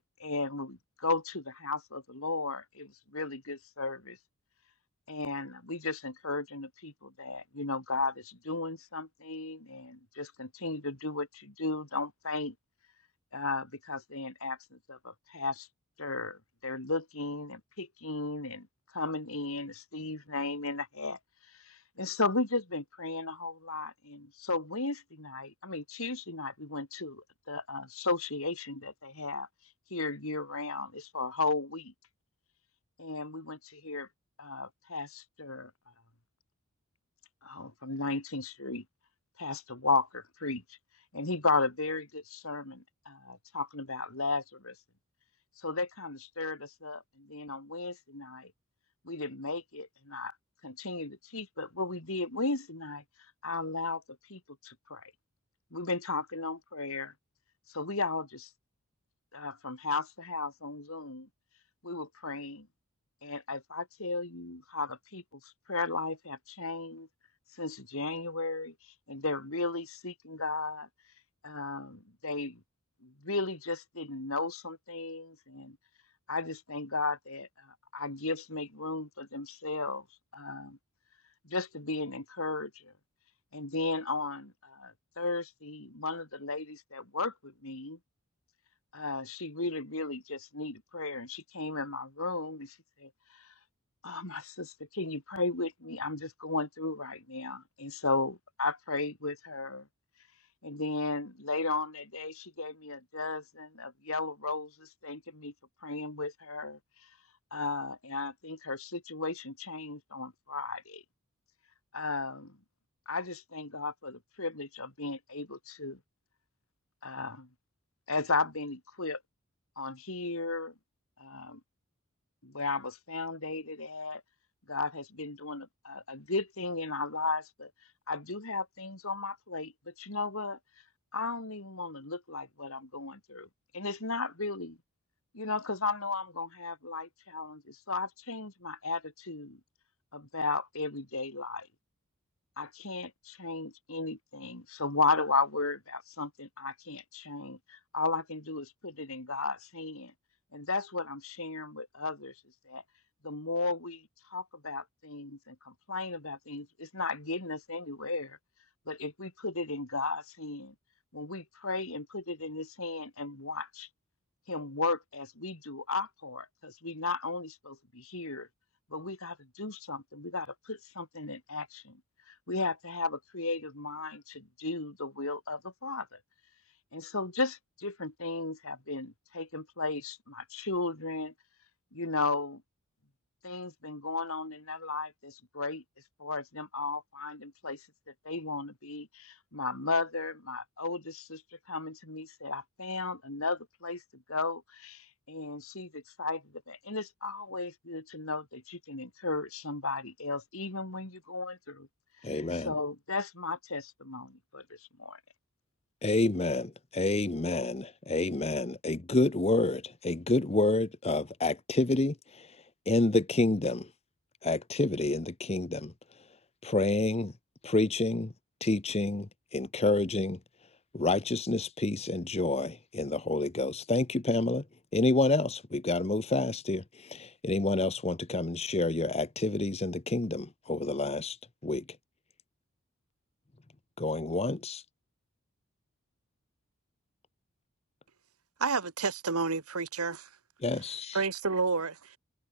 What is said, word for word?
And when we go to the house of the Lord, it was really good service. And we just encouraging the people that, you know, God is doing something and just continue to do what you do. Don't faint uh, because they're in absence of a pastor. They're looking and picking and coming in, to Steve's name in the hat. And so we just been praying a whole lot. And so Wednesday night, I mean Tuesday night, we went to the uh, association that they have here year round. It's for a whole week. And we went to hear uh, Pastor um, oh, from nineteenth Street, Pastor Walker preach. And he brought a very good sermon uh, talking about Lazarus. And so that kind of stirred us up. And then on Wednesday night, we didn't make it, and I continued to teach. But what we did Wednesday night, I allowed the people to pray. We've been talking on prayer. So we all just, uh, from house to house on Zoom, we were praying. And if I tell you how the people's prayer life have changed since January, and they're really seeking God, um, they really just didn't know some things. And I just thank God that uh, our gifts make room for themselves, um, just to be an encourager. And then on uh, Thursday, one of the ladies that worked with me, uh, she really, really just needed prayer. And she came in my room and she said, "Oh, my sister, can you pray with me? I'm just going through right now." And so I prayed with her. And then later on that day, she gave me a dozen of yellow roses, thanking me for praying with her. Uh, and I think her situation changed on Friday. Um, I just thank God for the privilege of being able to, um, as I've been equipped on here, um, where I was founded at. God has been doing a, a good thing in our lives, but I do have things on my plate. But you know what? I don't even want to look like what I'm going through. And it's not really, you know, because I know I'm going to have life challenges. So I've changed my attitude about everyday life. I can't change anything. So why do I worry about something I can't change? All I can do is put it in God's hand. And that's what I'm sharing with others, is that the more we talk about things and complain about things, it's not getting us anywhere. But if we put it in God's hand, when we pray and put it in his hand and watch him work as we do our part, because we're not only supposed to be here, but we got to do something. We got to put something in action. We have to have a creative mind to do the will of the Father. And so just different things have been taking place. My children, you know, things been going on in their life that's great, as far as them all finding places that they want to be. My mother, my oldest sister coming to me, said, "I found another place to go." And she's excited about it. And it's always good to know that you can encourage somebody else, even when you're going through. Amen. So that's my testimony for this morning. Amen. Amen. Amen. A good word, a good word of activity in the kingdom, activity in the kingdom, praying, preaching, teaching, encouraging, righteousness, peace, and joy in the Holy Ghost. Thank you, Pamela. Anyone else? We've got to move fast here. Anyone else want to come and share your activities in the kingdom over the last week? Going once? I have a testimony, preacher. Yes. Praise the Lord.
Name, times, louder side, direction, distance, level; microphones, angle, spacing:
voice 1, 0.0-4.2 5.1-12.5 13.3-15.7 16.0-18.7 18.9-21.2 21.6-29.5 29.9-31.9 33.0-34.1 34.4-35.7 37.4-38.8 39.4-40.6 41.1-44.8 45.6-48.5 49.0-50.3 50.6-53.0 53.4-54.0 54.3-55.1 55.7-57.1 57.7-58.5 59.3-61.3 61.8-62.7 63.2-67.1 67.6-68.7 69.1-70.9 71.4-72.6 73.0-75.8 76.3-77.7 77.9-80.0 80.3-80.8 81.5-82.9 83.5-88.0 88.9-93.4 94.0-99.9 100.6-105.5 105.8-106.8 107.5-111.0 111.9-112.6 113.1-116.0 117.0-117.5 118.1-119.2 119.8-120.7 121.2-121.6 122.4-124.2 124.7-127.7 128.1-130.6 131.1-133.5 133.7-134.8 135.3-139.6 140.1-141.7 142.6-150.1 150.5-152.3 152.7-152.8 153.2-158.4 158.9-160.7 161.1-163.9 164.5-168.5 168.9-172.0 172.3-176.2 176.9-181.3 181.9-182.6 183.4-185.8 186.2-187.9 188.3-191.4 191.7-201.9 202.2-204.7 205.0-205.2, left 3 dB, 75° left, 3.5 m, -35 dB
voice 2, 202.2-202.7 206.0-212.6 212.9-213.9 214.4-215.9 216.6-217.3 217.6-218.3 218.6-220.4 220.9-224.6 224.9-231.4 231.6-231.8 234.0-234.8 240.6-241.2, left 2 dB, 30° left, 0.7 m, -28 dB
voice 3, 238.6-240.3 241.1-242.2, right 4 dB, 85° right, 1.8 m, -30 dB
head